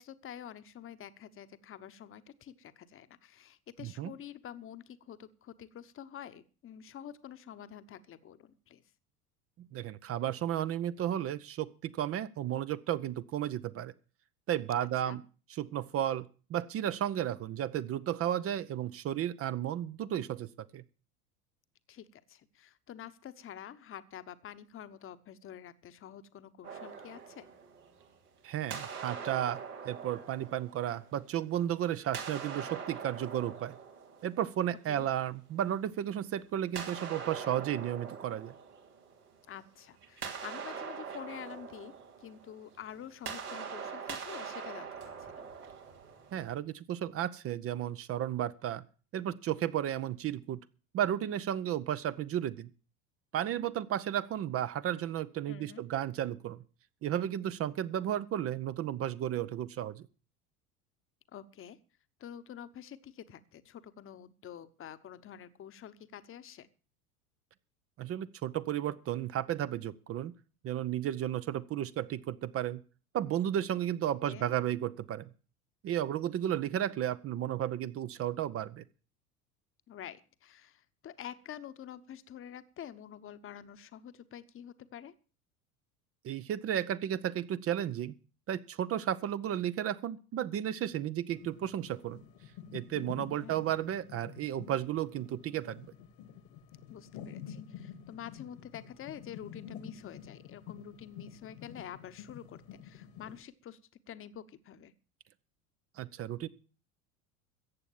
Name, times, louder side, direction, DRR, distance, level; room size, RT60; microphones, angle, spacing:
voice 1, 0.0-8.8 15.0-15.2 21.9-27.5 34.9-35.0 39.5-41.9 42.2-44.9 45.2-45.5 55.5-55.8 61.3-61.8 62.2-66.7 74.3-74.5 79.9-85.1 93.3-93.6 96.9-103.8 104.1-104.9, left 10 dB, 30° left, 12 dB, 1.1 m, -48 dB
voice 2, 3.8-4.1 9.6-13.9 14.5-15.2 15.6-20.8 28.4-29.6 29.8-33.8 34.2-38.5 46.3-48.8 49.1-50.6 50.9-52.7 53.3-56.6 57.0-60.0 68.0-70.3 70.6-72.8 73.1-75.3 75.8-78.8 86.2-88.1 88.5-92.2 92.7-95.9 106.0-106.5, right 11 dB, 30° right, 14 dB, 0.7 m, -33 dB
sound 1, 26.6-28.3 28.7-31.5 32.0-34.9 36.7-39.5 39.8-46.5, right 6 dB, 85° right, 3.2 m, -43 dB
sound 2, 91.3-103.4, left 8 dB, 50° left, 1.5 m, -49 dB
14.5 x 8.3 x 7.2 m, 0.38 s
figure-of-eight pair, 80°, 45 cm